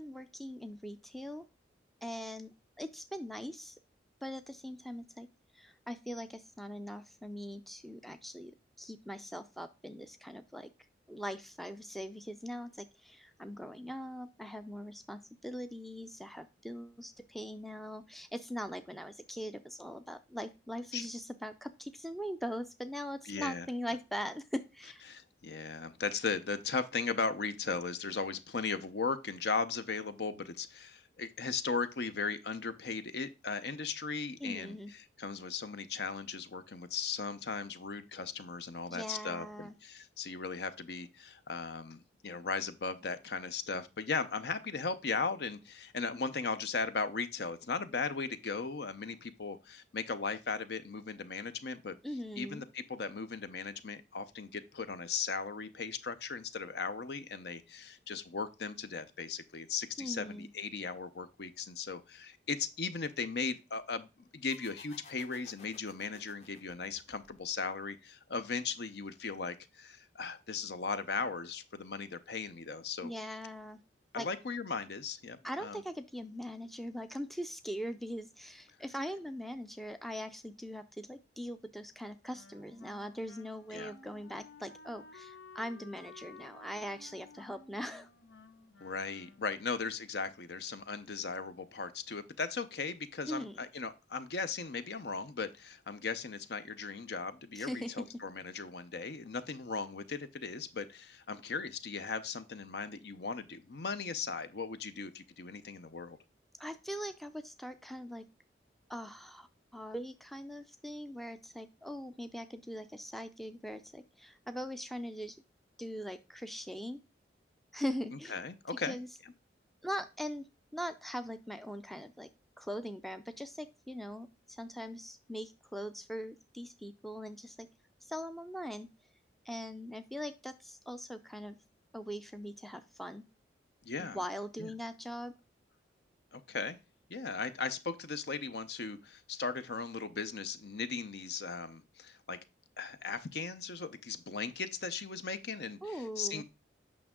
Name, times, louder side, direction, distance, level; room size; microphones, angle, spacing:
voice 1, 0.0-1.4 2.0-2.5 2.8-3.8 4.2-5.3 5.5-8.5 8.8-10.7 11.1-25.0 34.4-34.9 38.9-39.8 52.0-52.6 60.0-60.5 73.0-73.8 74.1-74.3 75.4-88.1 93.3-93.6 97.6-97.9 106.6-108.2 108.9-115.4 115.8-117.0 117.7-118.4 118.8-119.1 119.8-120.5 120.7-122.3 122.6-127.7 128.0-128.9 129.5-131.6 131.9-133.3 134.0-135.3 145.8-146.4, equal, ahead, 0.4 m, -41 dB
voice 2, 23.2-23.7 25.1-52.0 52.4-73.1 74.1-75.8 83.7-83.9 88.8-106.2 118.3-119.0 133.8-134.2 134.6-134.7 136.3-136.8 137.1-142.4 142.8-146.4, left 4 dB, 60° left, 0.7 m, -37 dB
sound 1, 64.5-67.8, left 3 dB, 35° left, 1.0 m, -57 dB
Wind instrument woodwind instrument, 82.3-89.6, left 3 dB, 85° left, 1.1 m, -55 dB
8.5 x 6.0 x 3.6 m
head